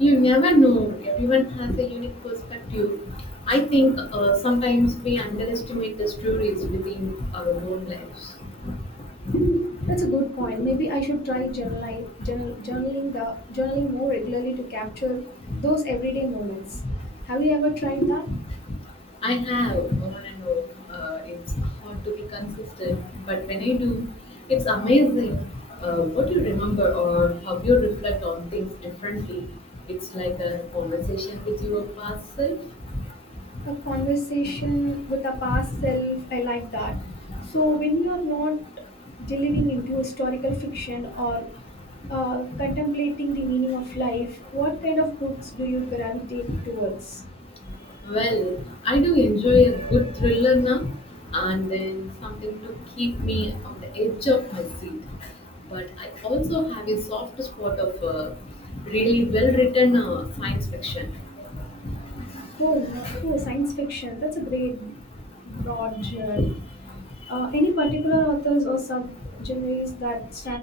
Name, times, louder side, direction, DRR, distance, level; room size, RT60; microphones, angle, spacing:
voice 1, 0.0-2.3 2.7-2.9 3.5-7.8 9.8-9.9 19.2-20.1 20.5-20.6 20.9-21.2 21.8-21.9 22.3-22.5 22.8-23.0 23.3-24.0 24.5-25.4 25.8-28.7 29.0-29.4 30.1-32.5 48.1-48.5 48.9-50.8 51.3-52.6 53.0-53.5 54.0-54.6 55.7-57.2 57.6-58.3 58.9-60.6 60.8-61.0 63.0-63.2 66.4-66.5, left 1 dB, 30° left, 2 dB, 0.6 m, -23 dB
voice 2, 9.3-15.2 15.6-16.6 17.2-18.2 33.6-36.9 37.4-38.6 39.2-41.5 42.1-47.2 62.6-64.9 65.4-66.5 67.3-70.6, equal, 50° left, -1 dB, 1.0 m, -26 dB
2.6 x 2.5 x 2.7 m, 0.39 s
head